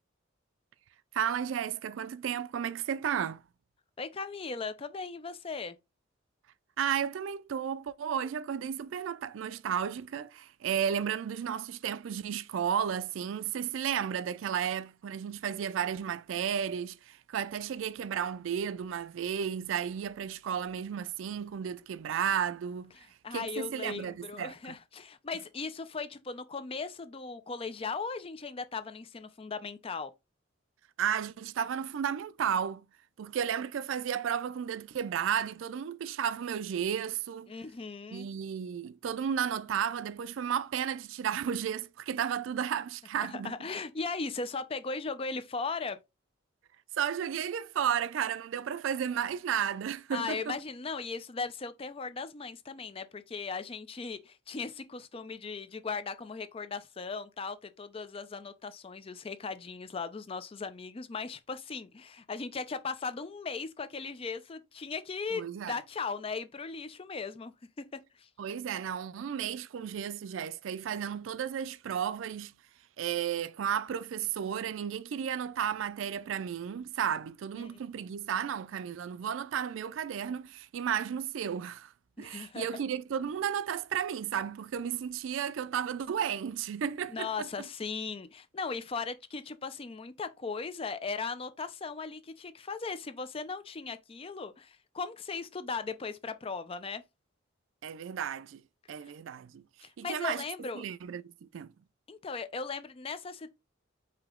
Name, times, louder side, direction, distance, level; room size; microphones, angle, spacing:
voice 1, 1.1-3.4 6.8-22.9 23.3-24.7 31.0-32.9 33.2-37.5 38.1-43.6 47.0-50.6 65.3-65.8 68.4-72.5 73.0-81.9 82.2-87.5 97.8-98.6 98.9-99.6 100.0-101.7, right 8 dB, 75° right, 0.3 m, -33 dB
voice 2, 4.0-5.8 23.2-30.1 37.5-38.3 43.2-46.0 50.1-67.5 67.9-68.3 77.6-77.8 82.2-82.8 87.1-97.0 99.8-100.8 102.1-103.5, left 4 dB, 30° left, 0.4 m, -38 dB
5.0 x 2.8 x 3.6 m
head